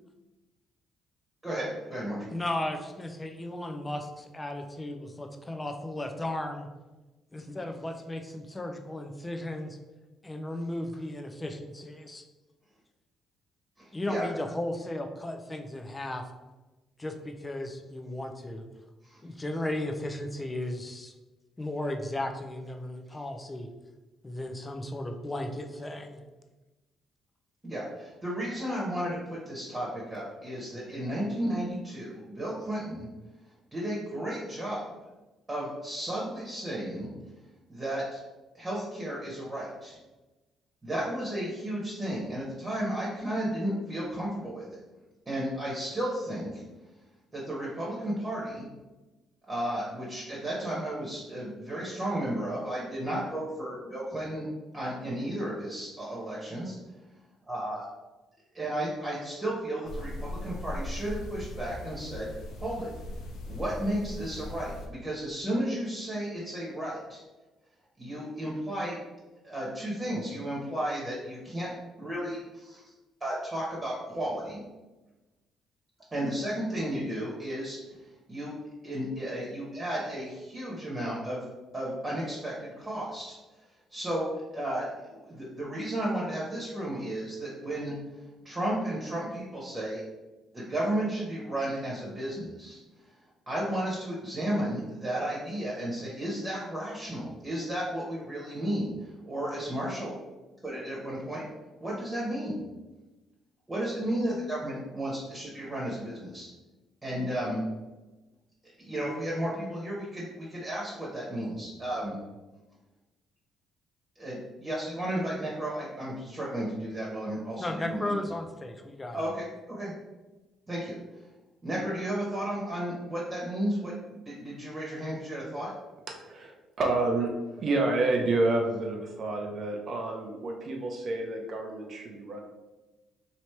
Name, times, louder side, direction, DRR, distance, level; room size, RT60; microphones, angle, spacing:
voice 1, 1.4-2.3 13.8-14.3 19.0-19.2 27.6-33.1 33.7-34.9 35.5-37.1 37.7-38.2 38.5-40.0 40.8-44.8 45.2-46.6 47.3-48.7 49.5-54.5 54.7-56.8 57.5-57.8 58.5-62.3 62.6-62.9 63.4-67.2 68.0-69.0 69.4-71.7 72.0-72.8 73.2-74.6 76.1-78.5 78.8-81.4 81.7-83.4 83.9-84.3 84.5-90.0 90.5-93.1 93.5-100.2 100.6-101.4 101.8-102.6 103.7-106.5 107.0-107.6 108.8-112.2 114.1-118.2 119.1-119.9 120.7-121.0 121.6-125.7, right 1 dB, 25° right, -5 dB, 1.3 m, -33 dB
voice 2, 2.3-6.7 7.3-9.8 10.2-12.2 13.9-16.2 17.0-18.6 19.2-21.1 21.6-23.7 24.2-26.2 117.6-118.7 119.0-119.2, left 1 dB, 20° left, 5 dB, 0.5 m, -35 dB
sound 1, 59.9-64.9, left 1 dB, 75° left, 0.6 m, -39 dB
voice 3, 126.2-127.3 127.6-132.4, right 2 dB, 50° right, 1 dB, 0.7 m, -29 dB
3.1 x 2.9 x 4.4 m, 1.1 s
supercardioid pair, 75°, 0 cm